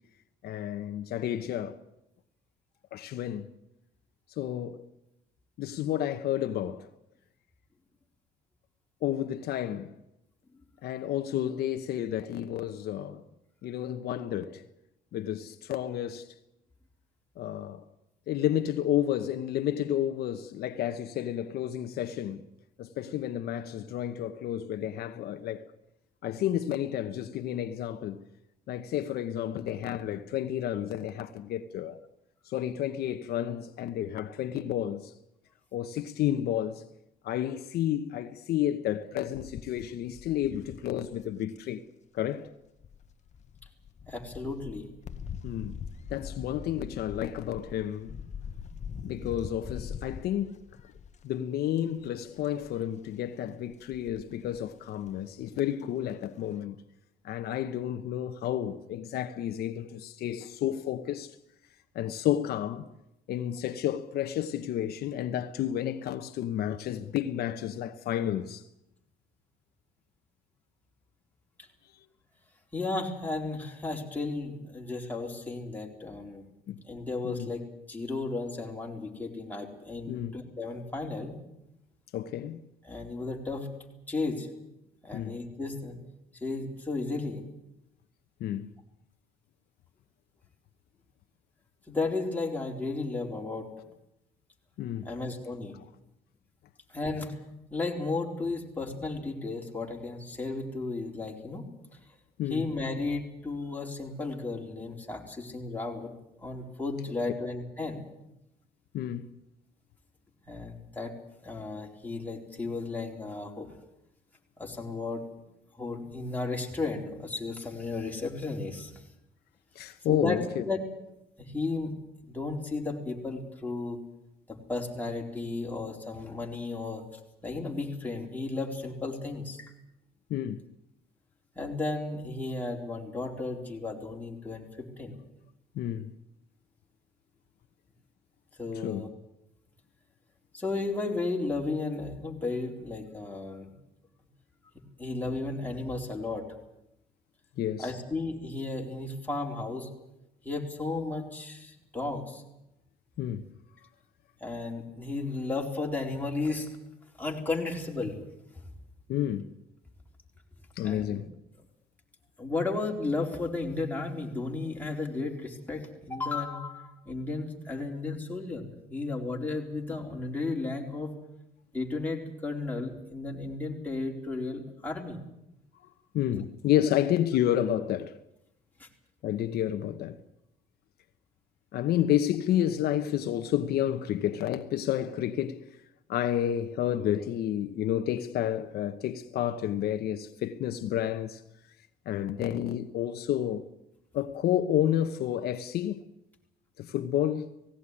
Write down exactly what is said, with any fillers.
and Jadeja, Ashwin. So this is what I heard about over the time. And also they say that he was, uh, you know, wondered with the strongest uh, in limited overs, in limited overs, like as you said in a closing session, especially when the match is drawing to a close, where they have uh, like I've seen this many times. Just give you an example. Like say for example, they have like twenty runs and they have to get uh, sorry twenty-eight runs and they have twenty balls or sixteen balls. I see I see it that present situation is still able to close with a victory. Correct. Absolutely. Hmm. That's one thing which I like about him because of his. I think the main plus point for him to get that victory is because of calmness. He's very cool at that moment, and I don't know how exactly he's able to stay so focused and so calm in such a pressure situation, and that too when it comes to matches, big matches like finals. Yeah, and I still just I was saying that um, India was like zero runs and one wicket in I in Hmm. twenty eleven final, Okay. and it was a tough chase, and Hmm. he just chased so easily. Hmm. So that is like I really love about Hmm. M S Dhoni. And like more to his personal details, what I can share with you is like you know he Hmm. married to a simple girl named Sakshi Singh Rawat on fourth July Okay. twenty ten, Hmm. and that uh, he like she was like uh, ho- uh, somewhat ho- in a restaurant, or she was some a receptionist. So Oh, that's okay. that he don't see the people through the personality or some money or like in a big frame. He loves simple things. Hmm. And then he had one daughter, Jiva Dhoni, in twenty fifteen. Hmm. True. So so he was very loving and you know, very like uh, he, he love even animals a lot. I Yes. see here in his farmhouse he have so much dogs, Hmm. and his love for the animal is unconditional. Hmm. Amazing. And what about love for the Indian Army? Dhoni has a great respect in the Indian as an Indian soldier. He is awarded with the honorary rank of Lieutenant Colonel in the Indian Territorial Army. Hmm. Yes, I did hear about that. I did hear about that. I mean, basically, his life is also beyond cricket, right? Beside cricket, I heard that he, you know, takes pa- uh, takes part in various fitness brands, and then he also a co-owner for F C, the football.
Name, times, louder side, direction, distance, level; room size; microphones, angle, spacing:
voice 1, 0.4-1.8 2.9-3.5 4.4-4.8 5.6-6.9 9.0-9.9 10.8-13.2 13.6-14.6 15.1-16.3 17.4-17.8 18.3-22.4 22.8-25.7 26.2-28.2 28.7-32.0 32.5-35.1 35.7-36.8 37.2-41.9 42.1-42.5 45.4-45.8 46.1-48.1 49.0-50.5 51.2-56.8 57.2-61.4 61.9-62.9 63.3-68.6 76.7-76.8 77.2-77.5 80.1-80.4 82.1-82.6 85.1-85.4 88.4-88.7 94.8-95.1 102.4-102.7 108.9-109.3 119.7-120.6 130.3-130.6 135.7-136.2 138.7-139.1 147.6-147.9 153.2-153.5 159.1-159.5 160.8-161.3 175.8-178.2 179.2-180.2 181.7-185.7 186.1-191.4 192.1-193.6 194.1-196.0 196.8-197.6, left 11 dB, 70° left, 1.0 m, -30 dB
sound 1, 39.3-41.6 42.8-51.4 51.8-52.1 52.4-52.9 53.7-54.6 55.1-55.2 55.4-55.5, left 7 dB, 45° left, 1.1 m, -42 dB
voice 2, 44.1-44.9 72.7-76.5 76.8-77.6 77.9-81.4 82.8-83.7 84.1-84.5 85.0-86.0 86.4-87.4 91.9-93.7 95.0-95.8 96.9-97.3 97.7-101.7 102.5-106.1 106.4-108.0 110.5-111.2 111.4-113.7 114.6-115.2 115.7-119.0 120.1-120.8 121.4-122.0 122.3-124.0 124.5-127.0 127.4-129.7 131.6-135.2 138.6-139.1 140.5-143.7 145.0-146.5 147.8-149.9 150.4-152.4 154.4-156.7 157.2-158.2 160.8-161.2 162.4-171.1 171.7-175.2 178.8-178.9, left 3 dB, 10° left, 4.3 m, -34 dB
18.5 x 17.0 x 9.8 m
cardioid pair, 110°, 17 cm